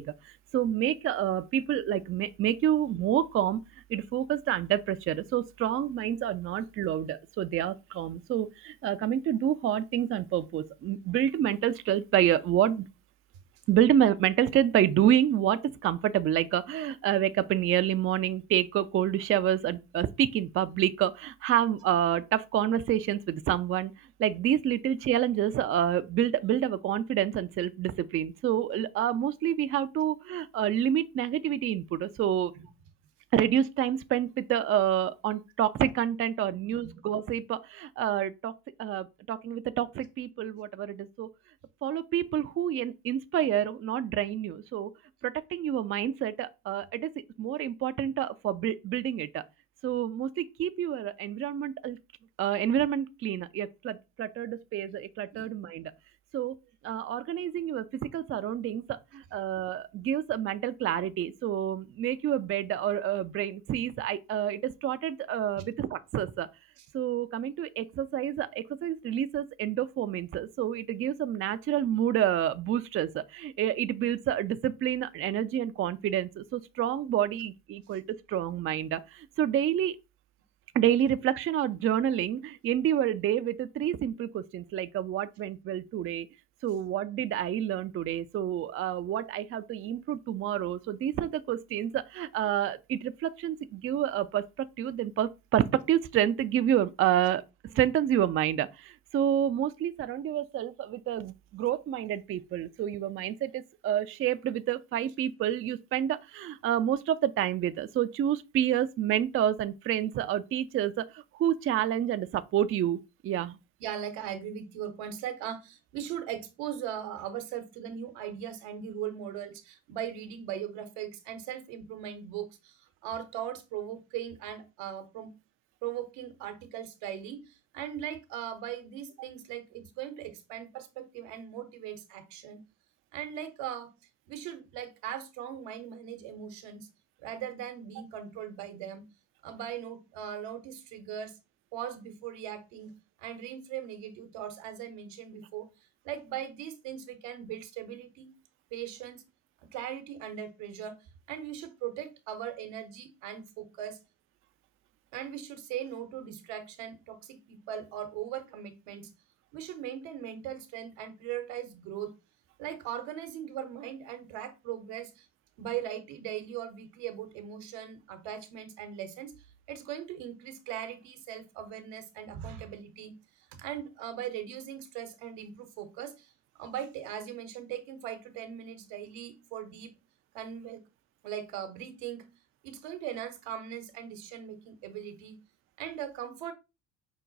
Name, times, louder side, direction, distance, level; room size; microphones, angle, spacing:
voice 1, 0.0-3.6 3.9-12.9 13.7-32.5 33.3-38.5 38.8-41.3 41.8-44.9 45.2-47.1 47.4-49.4 49.8-52.0 52.4-55.9 56.3-56.5 56.8-57.8 58.1-66.5 66.9-78.0 78.3-80.0 80.7-86.3 86.6-113.6, right 11 dB, 35° right, 0.4 m, -28 dB
voice 2, 36.5-37.0 55.3-55.5 65.6-65.7 66.8-66.9 113.8-122.8 123.0-125.4 125.8-132.6 133.1-133.9 134.3-136.9 137.2-139.0 139.4-141.3 141.7-145.7 146.0-148.3 148.7-149.2 149.7-151.0 151.3-154.0 155.1-159.1 159.5-162.1 162.6-165.3 165.6-169.3 169.7-173.1 173.5-176.3 176.6-179.9 180.3-180.8 181.2-182.3 182.6-185.4 185.8-186.5, right 10 dB, 80° right, 0.9 m, -39 dB
5.8 x 2.2 x 3.9 m
hypercardioid pair, 65°, 41 cm